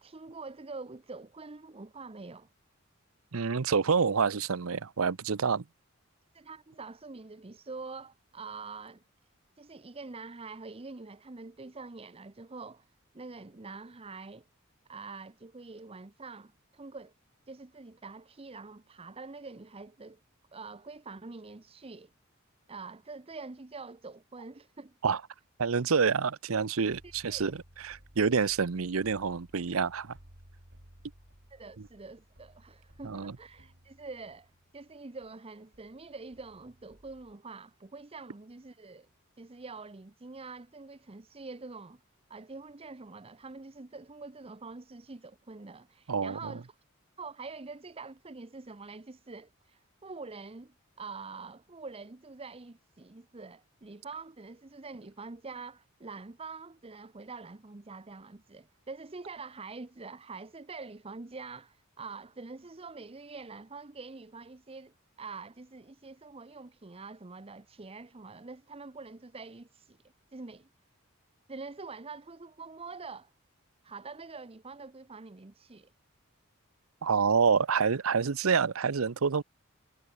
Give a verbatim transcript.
听过这个走婚文化没有？嗯，走婚文化是什么呀？我还不知道呢。是他们少数民族，比如说啊、呃就是一个男孩和一个女孩，他们对上眼了之后，那个男孩啊、就会晚上通过就是自己答题，然后爬到那个女孩子的呃闺房里面去，啊、这这样就叫走婚。哇，还能这样，听上去确实有点神秘，有点和我们不一样哈。是的，是的，是的，嗯就是就是一种很神秘的一种走婚文化，不会像我们就是就是要礼金啊、正规程序啊这种啊结婚证什么的，他们就是这通过这种方式去走婚的。然后哦，后还有一个最大的特点是什么呢？就是不能啊、不能住在一起，就是女方只能是住在女方家，男方只能回到男方家这样子。但是生下的孩子还是在女方家。啊，只能是说每个月男方给女方一些啊，就是一些生活用品啊什么的，钱什么的，但是他们不能住在一起，就是每只能是晚上偷偷摸摸的爬到那个女方的闺房里面去。哦，还还是这样的，还只能偷偷。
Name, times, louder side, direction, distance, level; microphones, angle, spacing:
voice 1, 0.0-2.5 6.3-9.0 9.6-12.9 13.1-14.4 14.9-17.1 17.5-20.2 20.5-22.1 22.7-24.9 27.0-27.6 31.5-39.1 39.4-42.0 42.3-46.8 47.2-70.0 70.3-70.7 71.5-73.3 73.8-75.9, right 4 dB, 30° right, 0.8 m, -45 dB
voice 2, 3.3-5.6 25.0-25.2 25.6-30.2 33.0-33.3 46.1-46.4 77.0-79.4, right 5 dB, 85° right, 0.7 m, -27 dB
sound 1, 26.9-35.4 35.7-37.3, equal, 55° right, 5.6 m, -58 dB
head